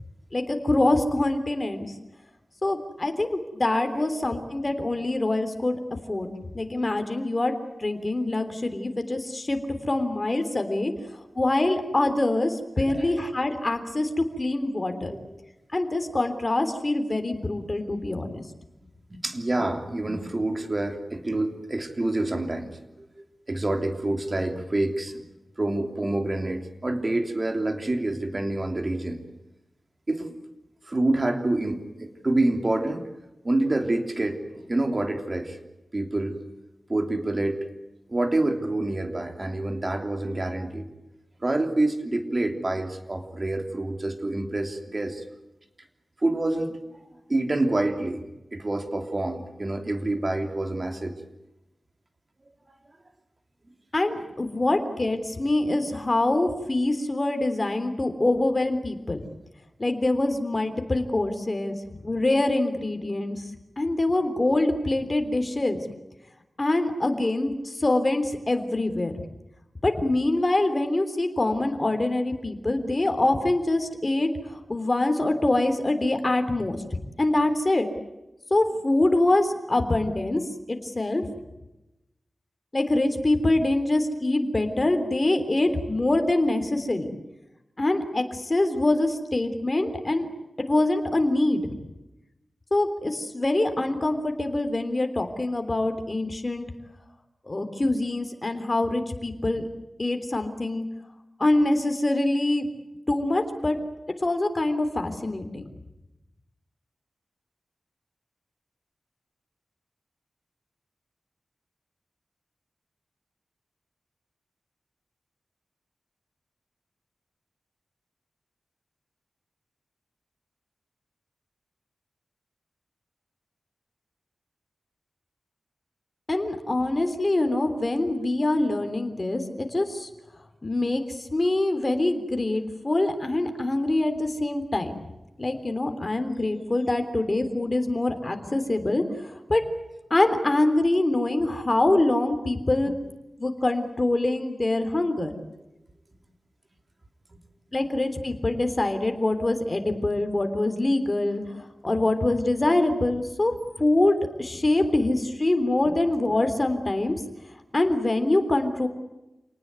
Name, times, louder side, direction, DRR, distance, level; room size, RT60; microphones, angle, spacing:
voice 1, 0.3-1.9 2.6-5.8 6.1-6.3 6.5-10.9 11.4-15.1 15.7-18.4 53.9-59.2 59.8-63.4 63.8-65.8 66.6-69.1 69.8-76.8 77.2-77.9 78.5-80.4 80.7-81.3 82.7-87.1 87.8-90.3 90.7-91.7 92.7-96.7 97.5-99.6 100.0-100.9 101.4-102.7 103.1-103.8 104.2-105.6 126.3-130.1 130.6-131.0 131.3-134.9 135.4-139.6 140.1-142.9 143.4-145.3 147.7-157.2 157.7-158.9, left 2 dB, 30° left, 7 dB, 3.4 m, -24 dB
voice 2, 12.8-13.1 19.2-23.1 23.5-25.2 25.6-29.3 30.1-30.3 30.9-33.0 33.4-35.6 35.9-36.4 36.9-37.7 38.1-40.9 41.4-45.2 46.2-47.0 47.3-48.2 48.5-51.1 52.7-52.8, right 2 dB, 30° right, 6 dB, 3.1 m, -27 dB
28.0 x 19.0 x 9.5 m, 0.97 s
wide cardioid pair, 105°, 0 cm